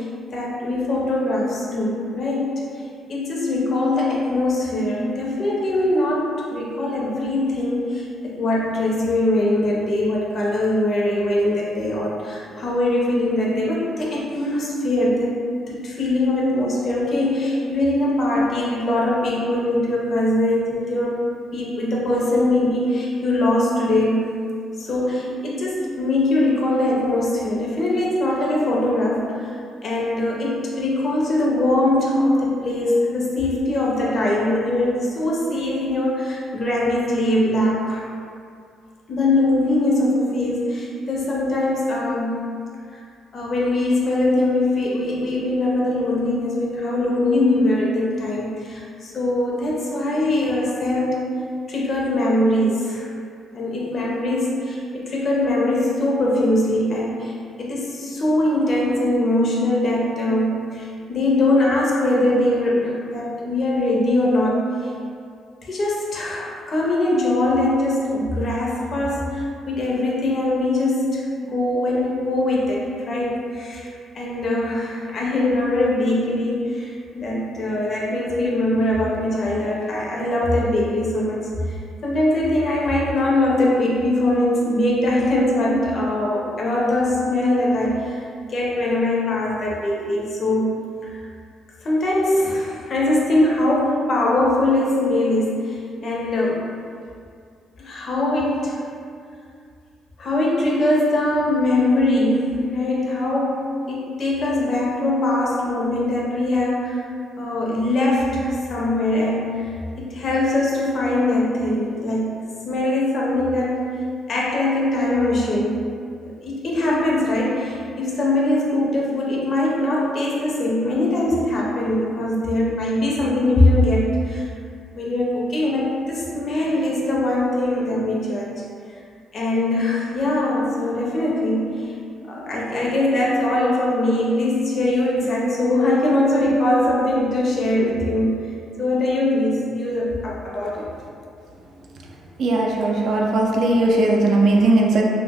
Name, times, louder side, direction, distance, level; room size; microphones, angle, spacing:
voice 1, 0.0-2.6 3.1-15.4 15.7-21.2 21.5-24.3 24.8-29.5 29.8-38.0 39.1-42.4 42.9-43.0 43.3-51.2 51.7-53.1 53.5-64.9 65.6-73.9 74.1-90.8 91.0-91.2 91.8-96.6 97.8-98.8 100.2-107.1 107.4-112.3 112.6-113.8 114.3-115.8 116.4-124.5 124.9-128.5 129.3-131.9 132.2-138.4 138.8-140.9, left 1 dB, 50° left, 0.5 m, -22 dB
voice 2, 142.4-145.0, right 2 dB, 65° right, 0.4 m, -18 dB
2.6 x 2.0 x 3.4 m
cardioid pair, 90°, 0 cm